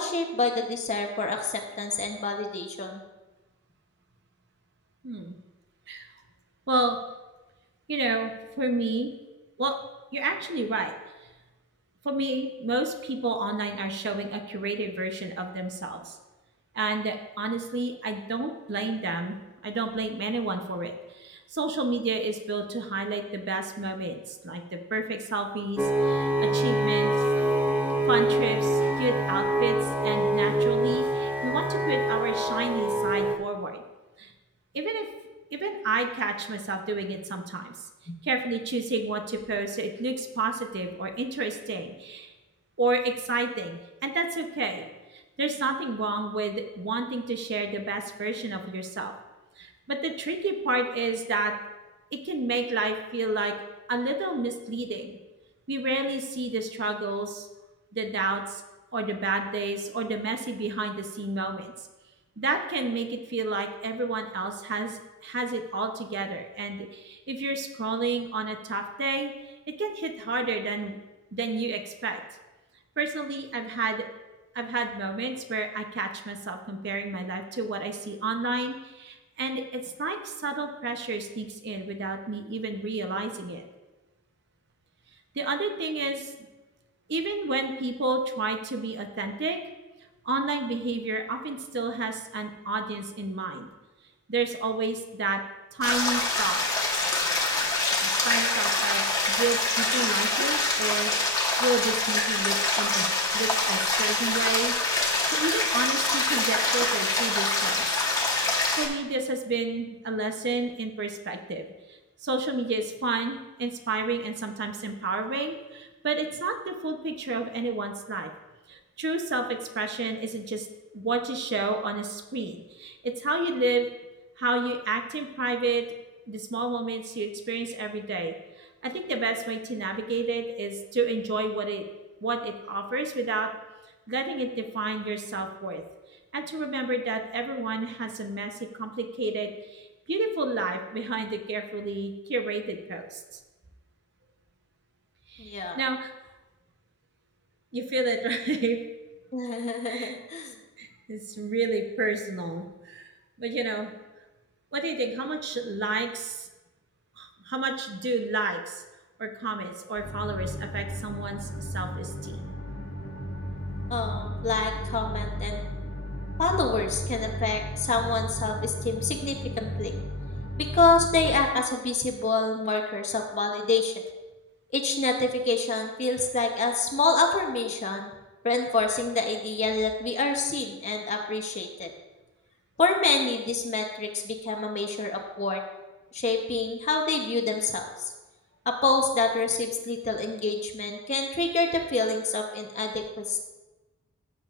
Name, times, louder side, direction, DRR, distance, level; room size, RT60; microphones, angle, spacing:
voice 1, 0.0-3.0 38.1-38.2 145.4-145.8 149.3-150.6 163.9-165.6 166.4-169.9 170.6-173.9 174.7-178.1 178.4-181.9 182.8-185.6 186.1-187.9 188.7-193.4, left 3 dB, 35° left, 3 dB, 0.9 m, -27 dB
voice 2, 5.0-5.4 5.9-6.1 6.7-7.0 7.9-8.3 8.6-9.1 9.6-9.8 10.1-10.9 12.0-16.2 16.7-19.4 19.6-27.1 28.1-29.8 30.0-33.8 34.2-34.3 34.7-35.1 35.5-37.7 38.2-42.3 42.8-44.9 45.4-49.1 49.6-51.5 52.1-53.5 53.9-55.2 55.7-57.5 57.9-58.6 58.9-61.7 62.4-69.3 69.8-71.0 71.3-72.2 73.0-74.1 74.5-83.6 85.3-86.3 87.1-89.6 90.2-93.7 94.3-95.4 95.7-96.6 97.5-97.6 98.0-101.1 101.6-103.1 103.3-104.7 105.2-107.9 108.8-118.3 118.7-120.7 120.9-123.9 124.4-125.9 126.3-131.8 132.2-133.5 134.1-135.8 136.3-143.2 145.3-146.1 147.7-148.8 149.9-150.2 150.8-153.1 153.4-153.9 154.7-156.5 157.2-158.8 159.2-162.5, right 3 dB, 55° right, 6 dB, 0.8 m, -30 dB
sound 1, 25.8-33.4, right 1 dB, 10° right, 0.6 m, -25 dB
sound 2, 95.8-108.9, left 2 dB, 15° left, 1.2 m, -25 dB
sound 3, 160.0-171.4, equal, 75° left, 1.8 m, -35 dB
14.5 x 7.2 x 2.5 m, 1.1 s
head